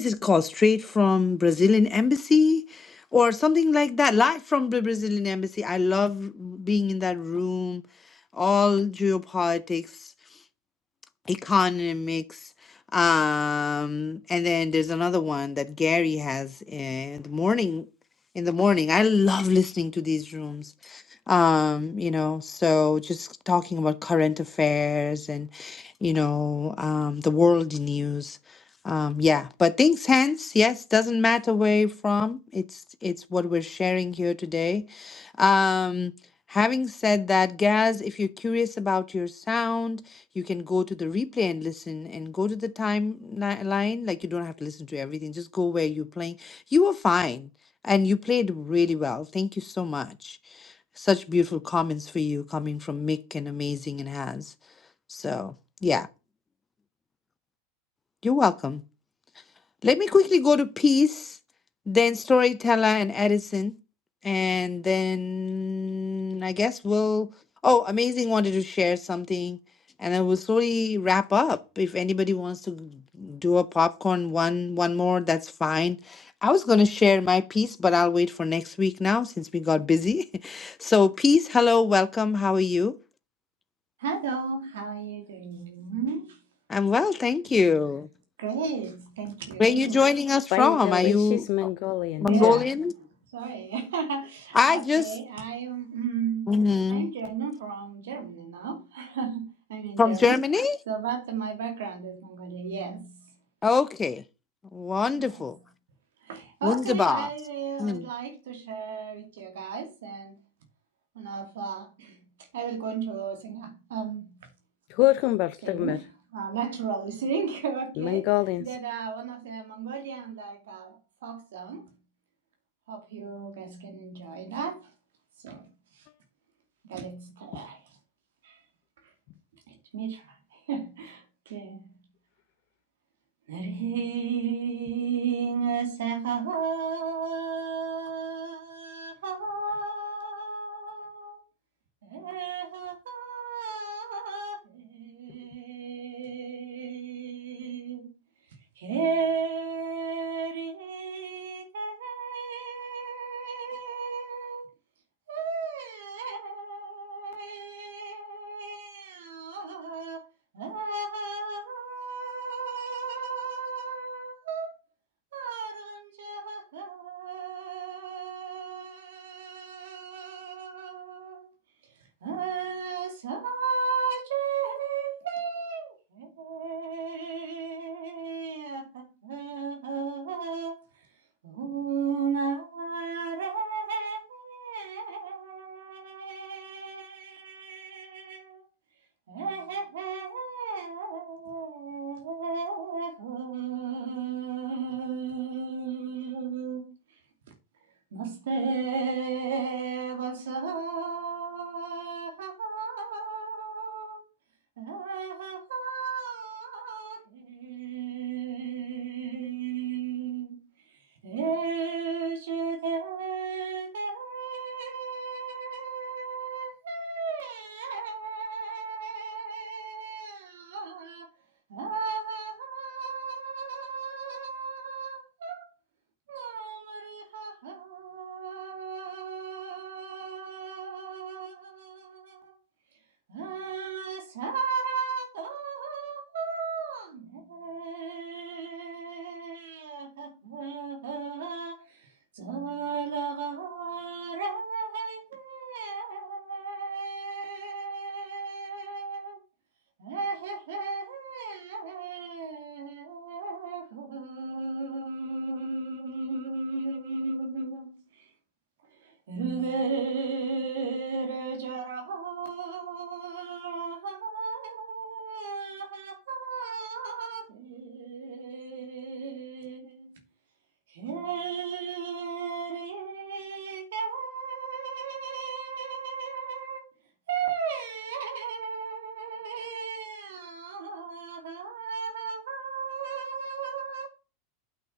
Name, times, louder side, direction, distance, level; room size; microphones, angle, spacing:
voice 1, 0.0-7.8 8.3-10.1 11.3-12.5 12.9-17.9 18.3-28.4 28.8-36.1 36.5-47.5 47.8-54.5 55.1-55.5 55.8-56.0 58.2-58.8 59.8-61.4 61.9-63.8 64.2-67.3 67.6-69.6 70.0-83.0 86.7-88.1 89.6-91.7 92.2-92.9 94.5-95.0 96.5-97.1 100.0-100.8 103.6-104.2 104.7-105.6 106.6-107.3 107.8-108.1, left 5 dB, 20° left, 0.7 m, -24 dB
voice 2, 84.0-86.4 87.6-87.8 88.4-90.0 92.3-92.6 93.3-96.5 96.9-100.4 100.9-103.3 105.1-105.5 106.2-110.4 111.1-114.4 115.6-118.3 118.6-121.9 122.9-124.9 125.4-126.1 126.8-128.0 128.4-128.6 129.7-131.9 133.5-141.4 142.0-148.1 148.8-154.7 155.3-160.3 160.5-164.7 165.3-171.5 172.2-180.8 181.4-188.7 189.3-196.9 198.1-204.2 204.8-210.7 211.2-221.3 221.7-225.7 226.3-232.6 233.3-249.4 250.0-258.3 259.0-270.2 270.9-276.9 277.3-284.1, right 5 dB, 80° right, 2.6 m, -34 dB
voice 3, 90.5-92.6 114.9-116.0 118.0-118.7, left 18 dB, 55° left, 0.6 m, -25 dB
8.5 x 6.1 x 5.5 m
hypercardioid pair, 100°, 0 cm